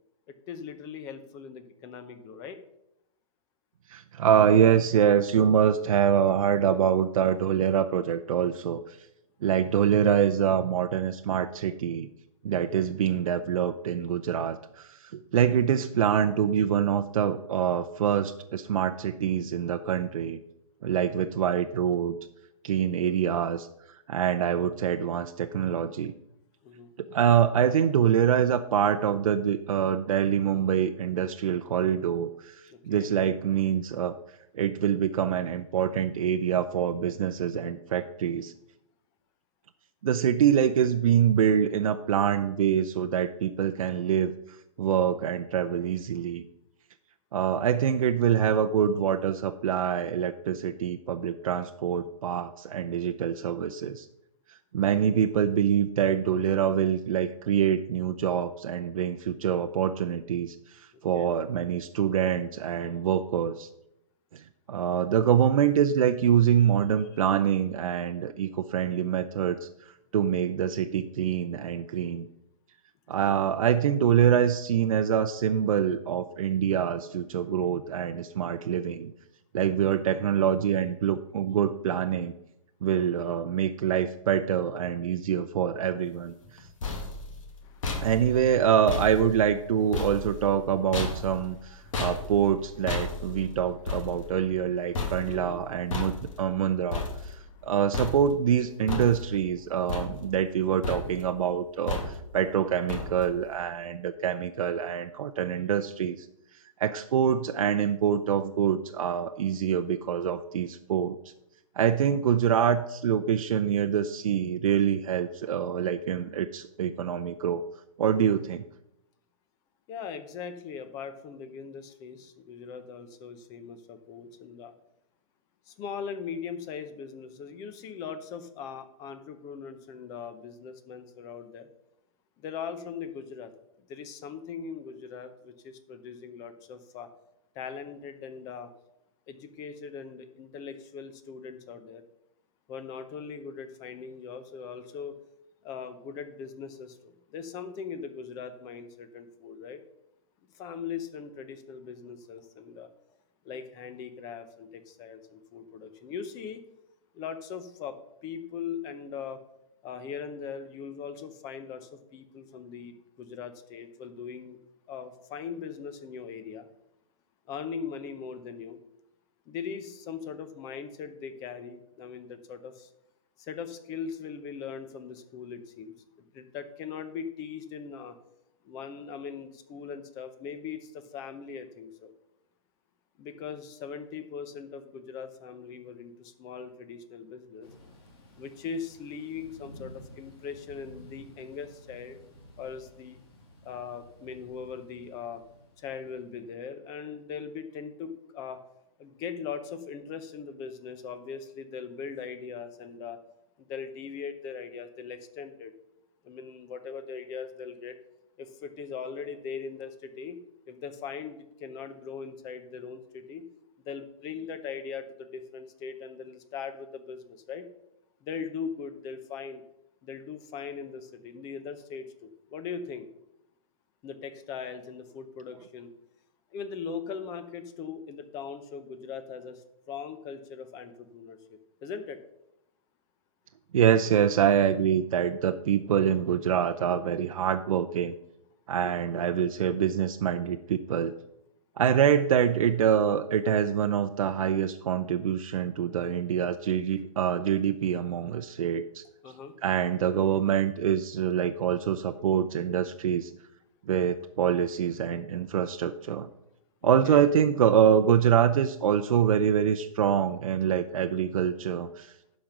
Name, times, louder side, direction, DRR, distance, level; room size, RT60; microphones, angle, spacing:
voice 1, 0.5-2.6 26.6-26.9 32.7-33.1 60.9-61.3 73.2-73.4 87.6-88.1 91.8-92.0 95.3-95.6 96.3-96.4 97.4-97.7 118.1-118.4 119.9-124.7 125.7-131.7 132.4-133.5 133.9-137.1 137.5-138.7 139.3-142.0 142.7-145.1 145.6-149.8 150.5-152.9 153.4-156.6 157.1-159.4 159.8-164.6 164.9-166.7 167.5-168.8 169.5-172.9 173.4-178.1 178.6-182.1 183.2-187.7 188.4-192.2 192.6-193.2 193.6-195.4 195.8-198.6 199.0-203.2 203.6-205.7 206.2-208.0 208.4-210.4 210.7-213.4 213.8-217.6 218.2-219.6 220.0-223.1 224.0-225.9 226.5-232.2 249.2-249.6 256.8-257.3, left 6 dB, 20° left, 10 dB, 0.7 m, -40 dB
voice 2, 3.9-9.1 9.4-12.1 12.4-20.4 20.8-22.2 22.6-26.1 27.1-34.2 34.5-38.5 40.0-46.5 47.3-54.1 54.5-63.7 64.3-64.4 64.7-69.7 70.1-72.3 73.1-79.1 79.5-82.3 82.8-86.7 88.0-106.3 106.5-111.2 111.8-117.6 118.0-118.6 233.7-238.1 238.7-241.1 241.8-249.0 249.6-253.3 253.9-256.3 256.8-262.1, right 9 dB, 70° right, 6 dB, 0.6 m, -25 dB
sound 1, 86.4-97.7 97.9-98.5 98.9-99.5 99.9-100.6 100.8-101.4 101.9-102.4 102.9-103.4, left 3 dB, 65° left, 2.4 m, -35 dB
Thunder / Rain, 187.6-196.4, equal, 45° left, 2.6 m, -52 dB
11.5 x 5.2 x 6.0 m, 0.83 s
hypercardioid pair, 165°, 18 cm